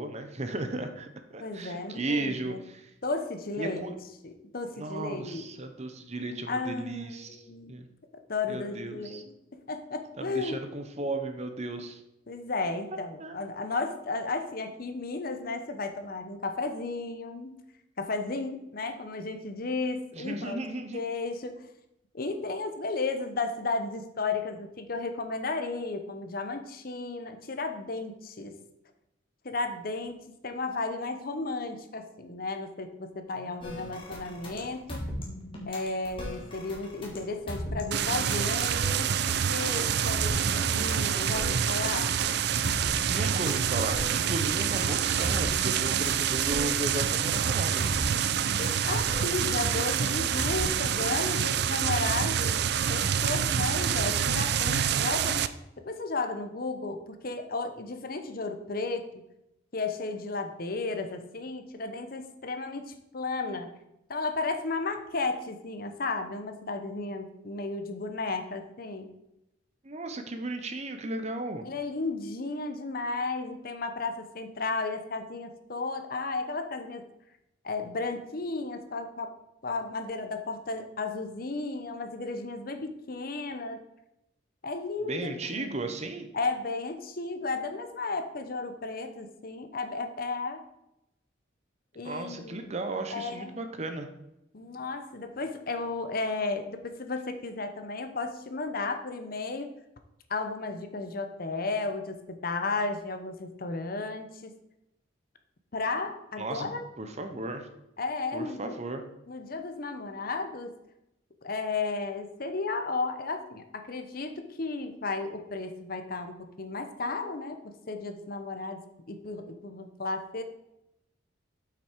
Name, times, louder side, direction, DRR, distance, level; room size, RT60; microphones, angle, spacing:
voice 1, 0.0-2.9 3.6-4.0 4.8-7.9 8.5-9.2 10.2-12.0 13.2-13.4 20.1-21.0 33.4-33.6 43.0-47.8 69.8-71.6 85.0-86.3 92.0-94.1 106.4-106.7 107.0-107.7 108.3-109.0, right 2 dB, 35° right, 7 dB, 0.8 m, -35 dB
voice 2, 1.4-2.6 3.0-3.9 4.2-5.5 6.5-7.7 8.3-10.6 12.3-17.6 18.0-20.6 20.9-21.6 22.1-28.5 29.4-35.0 35.7-42.2 48.6-52.6 52.9-55.4 55.8-59.2 59.7-63.7 64.1-69.2 71.7-77.0 77.6-79.4 79.6-83.8 84.6-85.9 86.3-90.6 91.9-92.7 93.1-93.6 94.5-99.7 100.3-104.5 105.7-106.9 108.0-108.7 109.3-110.7 111.4-120.4, left 3 dB, 50° left, 7 dB, 0.9 m, -34 dB
sound 1, 33.6-51.0, left 1 dB, 30° left, 2.2 m, -38 dB
sound 2, 37.9-55.5, right 8 dB, 60° right, 0.4 m, -27 dB
8.3 x 6.0 x 4.5 m, 0.85 s
head